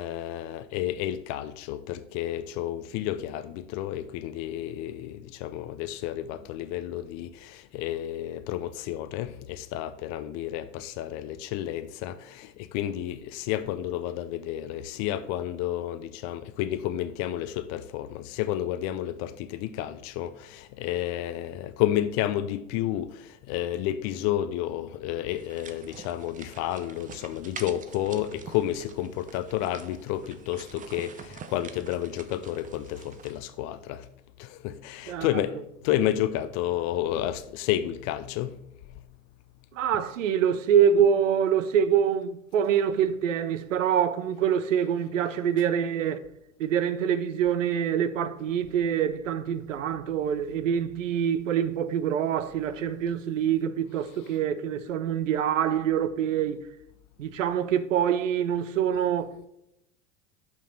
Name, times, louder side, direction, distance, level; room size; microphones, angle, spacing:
voice 1, 0.0-34.1 34.4-38.6, left 12 dB, 45° left, 0.5 m, -31 dB
sound 1, 25.3-33.4, right 7 dB, 20° right, 0.5 m, -46 dB
voice 2, 39.7-46.2 46.6-56.6 57.2-59.5, right 8 dB, 85° right, 0.6 m, -25 dB
5.9 x 4.6 x 5.7 m
hypercardioid pair, 90°, 38 cm